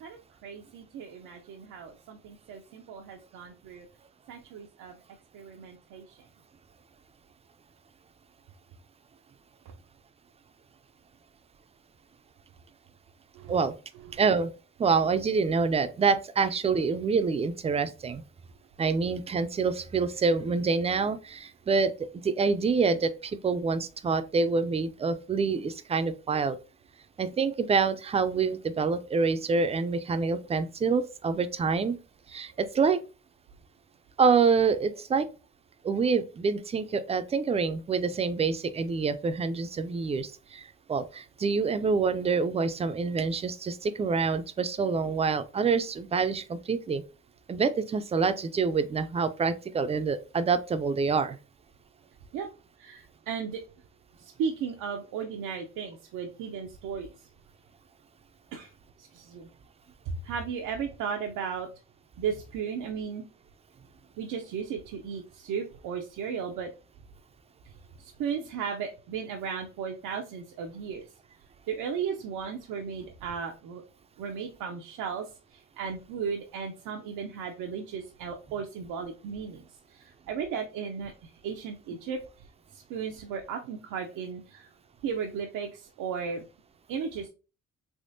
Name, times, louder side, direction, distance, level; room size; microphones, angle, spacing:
voice 1, 0.0-3.9 4.3-5.0 5.3-6.2 13.3-13.6 52.3-52.5 52.8-53.6 54.2-57.3 58.5-58.7 59.0-59.5 60.2-61.7 62.2-63.2 64.2-66.7 67.6-67.7 68.0-71.1 71.7-73.8 74.2-82.2 82.7-84.7 85.0-86.5 86.9-87.3, right 6 dB, 85° right, 0.5 m, -35 dB
voice 2, 14.1-14.5 14.8-18.2 18.8-21.9 22.2-26.6 27.2-32.0 32.3-33.0 34.2-35.3 35.8-47.0 47.5-51.4, right 5 dB, 20° right, 0.3 m, -26 dB
3.5 x 3.1 x 2.6 m
cardioid pair, 90°, 30 cm